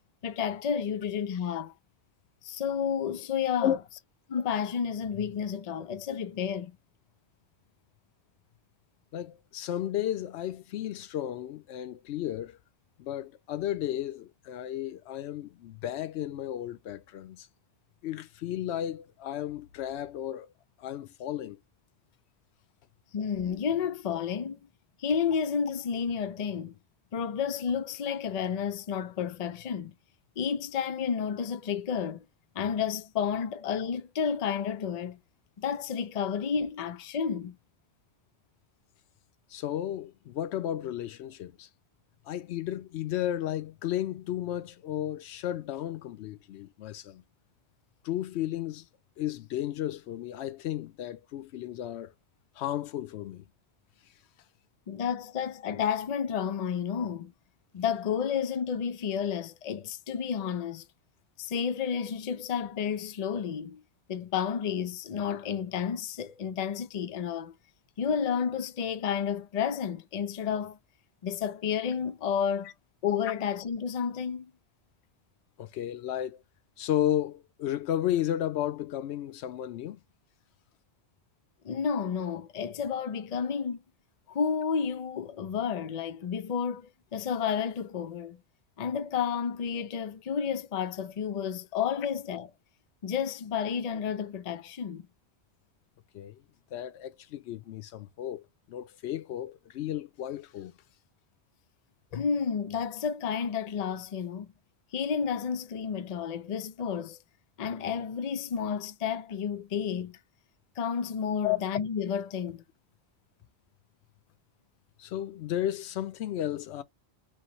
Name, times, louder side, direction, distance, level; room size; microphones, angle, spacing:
voice 1, 0.2-1.7 2.4-3.7 4.3-6.8 23.1-24.6 25.0-26.8 27.1-29.9 30.4-32.2 32.6-35.2 35.6-37.6 54.9-57.3 57.7-60.8 61.4-63.8 64.1-67.5 68.0-70.8 71.2-72.7 73.0-74.5 81.6-83.8 84.3-88.4 88.8-92.5 93.0-95.0 102.1-104.5 104.9-107.2 107.6-110.2 110.8-112.6, left 7 dB, 50° left, 0.6 m, -31 dB
voice 2, 9.1-12.6 13.0-17.5 18.0-20.5 20.8-21.6 39.5-41.7 42.3-47.2 48.0-48.9 49.2-52.1 52.6-53.5 75.6-76.4 76.8-80.0 96.1-96.4 96.7-98.4 98.7-100.7 111.4-111.6 115.0-116.8, left 12 dB, 90° left, 0.8 m, -33 dB
3.1 x 2.9 x 3.9 m
omnidirectional pair, 1.1 m